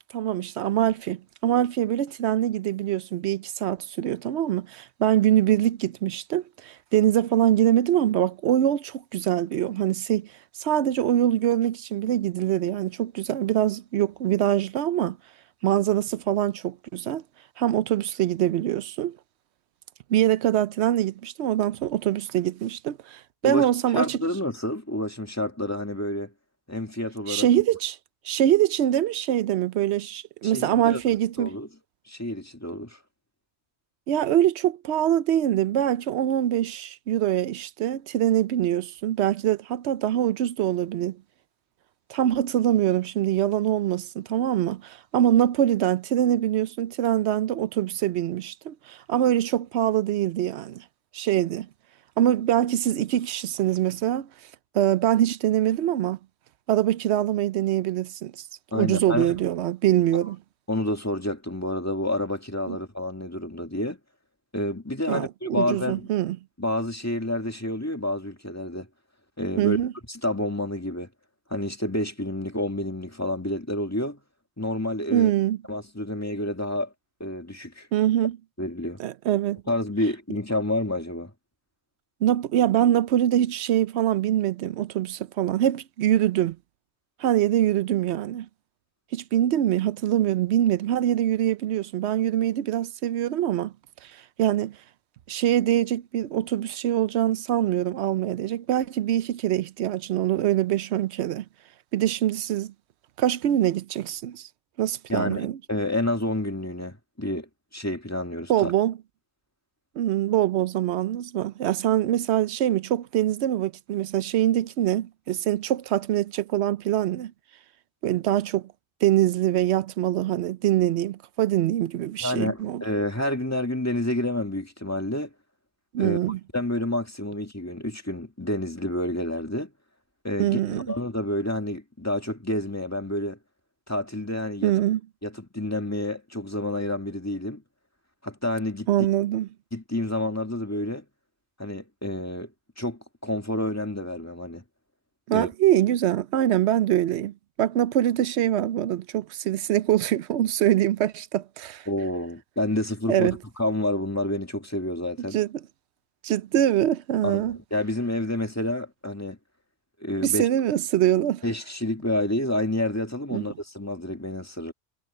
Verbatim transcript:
Tamam işte Amalfi. Amalfi'ye böyle trenle gidebiliyorsun. Bir iki saat sürüyor, tamam mı? Ben günübirlik gitmiştim. Denize falan giremedim ama bak o yol çok güzel bir yol. Hani şey, sadece o yolu görmek için bile gidilir yani. Çok güzel. Biraz yok virajlı ama manzarası falan çok güzel. Hem otobüsle gidebiliyorsun. Bir yere kadar trenle gitmiştim. Ondan sonra otobüsle gitmiştim. Ben Ulaşım olsam şartları açık nasıl? Ulaşım şartları hani böyle hem fiyat olarak şehir iç şehir içinde mi şeyde mi böyle ş- mesela şehir Amalfi'ye arası da gitme. olur. Şehir içi de olur. Ya öyle çok pahalı değildi. Belki on on beş euroya işte trene biniyorsun. Belki de hatta daha ucuz da olabilir. Tam hatırlamıyorum şimdi, yalan olmasın, tamam mı? Ama Napoli'den trene biniyorsun. Trenden de otobüse binmiştim. Ama öyle çok pahalı değildi yani. Şeydi. Ama belki siz iki kişisiniz mesela. Ee, ben hiç denemedim ama araba kiralamayı deneyebilirsiniz. Ucuz Aynen. oluyor Ben diyorlar. Bilmiyorum. onu da soracaktım bu arada, bu araba kiraları falan ne durumda diye. Ee, bir de hani Ya böyle ucuzu. bazen Hı. bazı şehirlerde şey oluyor ya, bazı ülkelerde Hı e, böyle hı. turist abonmanı gibi. Hani işte beş binimlik on binimlik falan biletler oluyor. Normal e, Hı. temassız ödemeye göre daha e, düşük Hı hı. veriliyor. E- Bu evet. tarz bir imkan var mı acaba? Nap ya ben Napoli'de hiç şey falan binmedim, otobüse falan. Hep yürüdüm. Her yere yürüdüm yani. Hiç bindim mi? Hatırlamıyorum. Binmedim. Her yere yürüyebiliyorsun. Ben yürümeyi de biraz seviyorum ama yani şeye değecek bir otobüs şey olacağını sanmıyorum, almaya değecek. Belki bir iki kere ihtiyacın olur. Öyle beş on kere. Bir de şimdi siz kaç gününe gideceksiniz? Nasıl Yani planlıyorsunuz? e, en az on günlüğüne bir şey planlıyoruz. Bol bol. Hmm, bol bol zamanınız var. Ya sen mesela şey mi, çok denizde mi vakit, mesela şeyindeki ne? E, Seni çok tatmin edecek olan plan ne? Böyle daha çok denizli ve yatmalı, hani dinleneyim, kafa dinleyeyim gibi bir Yani şey mi e, oldu? her gün her gün denize giremem büyük ihtimalle. E, o Hmm. yüzden böyle maksimum iki gün, üç gün denizli bölgelerde. E, geri Hmm. kalanı da böyle hani daha çok gezmeye. Ben böyle tatilde hani yatıp Hmm. yatıp dinlenmeye çok zaman ayıran biri değilim. Hatta hani gitti, Anladım. gittiğim zamanlarda da böyle hani e, çok konfora önem de vermem hani. E, Ha, iyi güzel. Aynen, ben de öyleyim. Bak Napoli'de şey var bu arada, çok sivrisinek oluyor, onu söyleyeyim baştan. o bende sıfır Evet. pozitif kan var. Bunlar beni çok seviyor zaten. Cid- ciddi mi? Ha. Aynen. Ya bizim evde mesela hani Bir seni mi ısırıyorlar? beş kişilik bir aileyiz. Aynı yerde yatalım, onlar ısırmaz, direkt beni ısırır.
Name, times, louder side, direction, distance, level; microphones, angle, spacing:
voice 1, 0.1-10.3 10.6-15.2 15.6-17.2 17.6-19.2 20.1-24.2 27.3-28.0 28.2-31.5 34.1-41.2 42.1-50.8 51.1-51.7 52.2-54.3 54.7-56.2 56.7-58.5 58.7-60.4 62.7-62.8 65.1-66.4 69.6-69.9 75.1-75.6 77.9-78.4 79.0-79.6 82.2-86.6 87.2-88.5 89.1-93.7 94.4-94.8 95.3-101.4 101.9-102.7 103.2-104.5 104.8-105.6 108.5-109.0 110.0-117.3 118.0-118.7 119.0-122.8 125.9-126.4 130.4-130.9 134.6-135.0 138.9-139.5 145.3-151.9 153.1-153.4 155.3-155.5 156.2-157.6 160.2-161.4 163.3-163.4, right 12 dB, 90° right, 0.9 m, -24 dB
voice 2, 23.4-26.3 26.7-27.5 30.4-31.0 31.4-31.7 32.1-33.0 58.7-59.3 60.7-64.0 64.5-66.1 66.6-68.9 69.4-69.8 70.1-71.1 71.5-74.2 74.6-75.3 75.7-76.9 77.2-77.9 78.6-79.0 79.7-81.3 105.1-108.7 122.2-125.3 126.0-126.2 126.5-129.7 130.2-133.4 133.9-134.7 135.2-137.6 138.2-138.9 139.7-141.0 141.6-142.5 142.8-144.6 145.3-145.5 151.9-153.3 153.6-155.4 157.2-159.4 160.0-160.5 161.4-164.7, left 1 dB, 15° left, 2.0 m, -29 dB
omnidirectional pair, 1.1 m